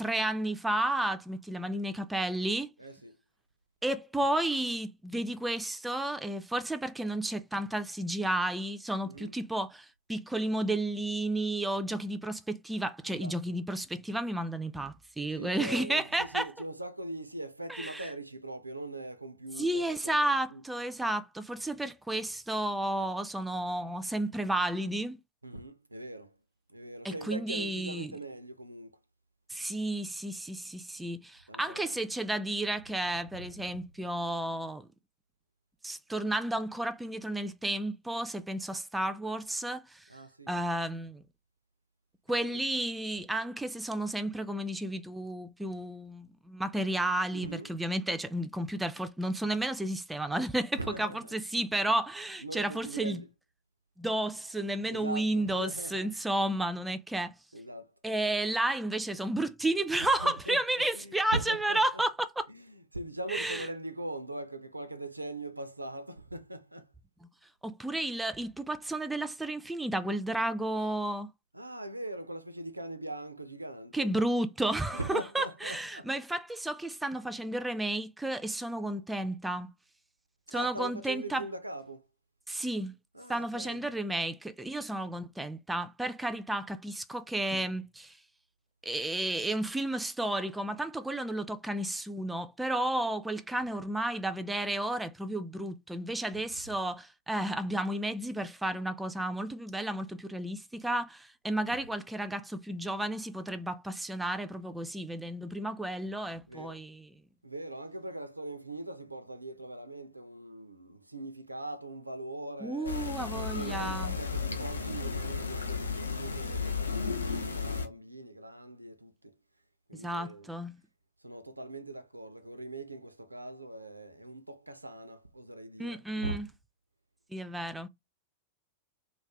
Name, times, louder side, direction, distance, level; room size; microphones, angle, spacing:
voice 1, 0.0-2.7 3.8-16.5 17.7-18.1 19.6-25.2 27.0-28.1 29.5-34.9 35.8-40.0 40.5-41.2 42.3-53.2 54.0-57.3 58.0-62.4 63.3-63.7 67.2-67.3 67.6-71.3 73.9-79.7 80.5-81.4 82.5-82.9 83.3-88.2 88.8-107.1 112.6-114.1 120.0-120.8 125.8-126.5 127.3-127.9, right 1 dB, 5° right, 0.3 m, -32 dB
voice 2, 2.8-3.2 9.0-9.4 13.0-13.6 15.3-20.6 25.4-26.4 26.7-29.0 31.5-32.0 33.4-33.8 40.1-40.6 42.3-42.6 47.3-47.8 50.7-51.4 52.4-53.3 54.9-56.1 57.5-58.0 60.0-62.0 62.5-66.9 71.5-74.2 74.6-76.1 80.5-82.1 83.1-83.9 96.5-96.8 101.7-101.9 106.5-106.8 107.4-119.3 119.9-120.5 121.2-126.6, right 2 dB, 85° right, 0.4 m, -41 dB
sound 1, 112.8-117.9, left 5 dB, 75° left, 0.4 m, -34 dB
2.4 x 2.2 x 3.2 m
figure-of-eight pair, 90°, 0 cm